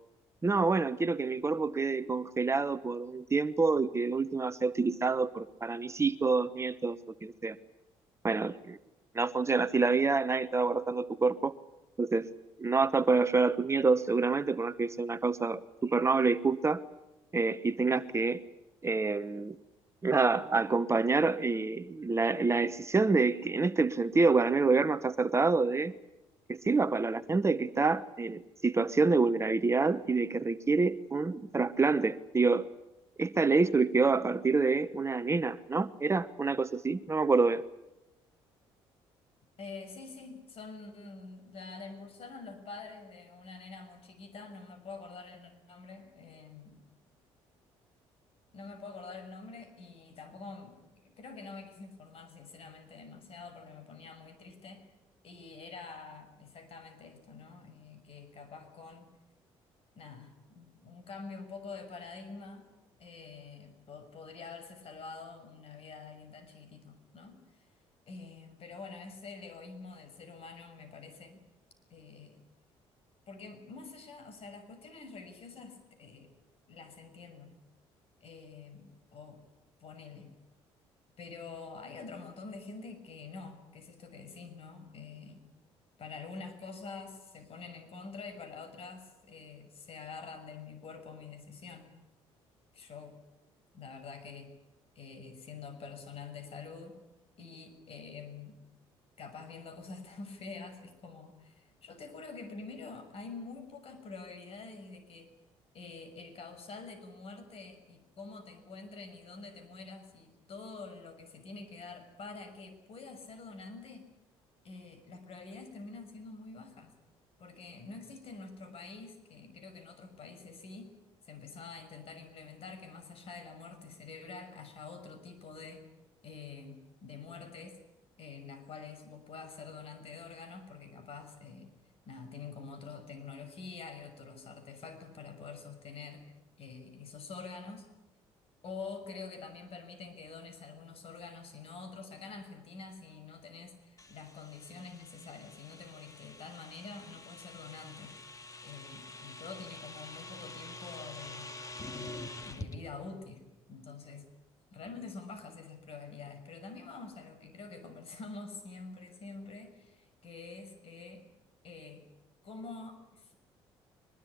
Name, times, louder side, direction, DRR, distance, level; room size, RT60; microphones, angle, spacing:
voice 1, 0.4-7.6 8.2-8.8 9.1-11.5 12.0-12.3 12.6-16.8 17.3-18.4 18.8-19.6 20.0-25.9 26.5-32.7 33.2-37.6, right 4 dB, 25° right, 12 dB, 1.0 m, -27 dB
voice 2, 39.6-46.8 48.5-54.9 55.2-59.1 59.9-62.7 63.0-67.6 68.1-71.4 71.9-72.4 73.3-76.3 76.7-77.5 78.2-79.4 79.8-80.3 81.2-85.4 86.0-91.9 92.7-93.2 93.7-94.5 94.9-97.0 97.4-98.6 99.2-105.3 105.7-114.1 114.6-116.9 117.4-120.9 121.2-125.8 126.2-127.8 128.2-131.7 132.1-137.9 138.6-148.2 148.6-151.5 151.9-153.4 153.7-154.3 154.7-161.2 161.6-162.0 162.4-163.3, left 4 dB, 55° left, 9 dB, 6.4 m, -47 dB
sound 1, 144.0-152.7, left 2 dB, 30° left, 2.6 m, -46 dB
23.0 x 21.0 x 9.9 m, 0.95 s
supercardioid pair, 75°, 12 cm